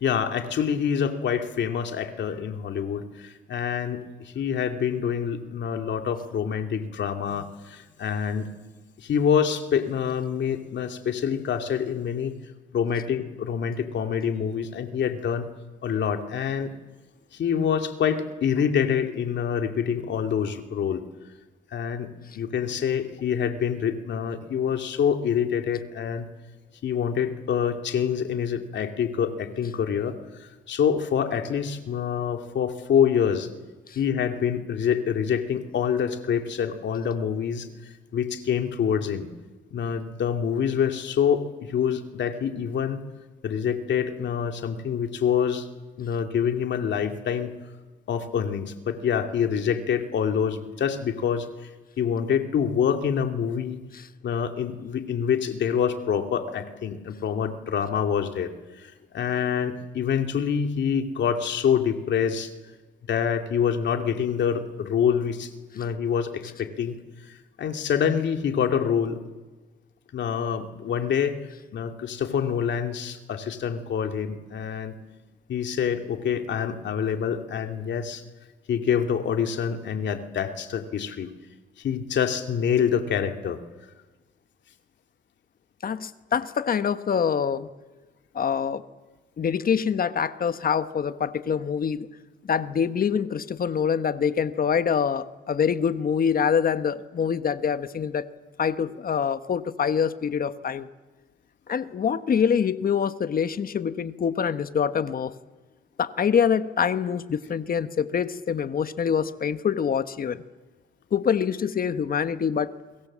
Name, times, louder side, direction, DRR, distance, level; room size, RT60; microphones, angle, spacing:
voice 1, 0.0-8.5 9.0-12.4 12.7-15.5 15.8-16.7 17.3-21.0 21.7-22.1 22.3-26.3 26.8-33.5 34.0-39.3 39.7-43.0 43.4-45.7 46.0-47.5 48.1-51.5 52.0-53.8 54.2-58.5 58.8-62.5 63.1-67.0 67.6-69.2 70.1-71.4 71.7-74.9 75.5-78.2 78.7-81.3 81.8-83.6, left 7 dB, 65° left, 5 dB, 2.6 m, -26 dB
voice 2, 85.8-87.7 88.3-88.8 89.4-92.1 92.4-98.3 98.6-100.9 101.7-105.3 106.0-110.4 111.1-112.7, left 7 dB, 45° left, 11 dB, 1.3 m, -25 dB
28.5 x 24.5 x 7.5 m, 1.3 s
cardioid pair, 90°, 20 cm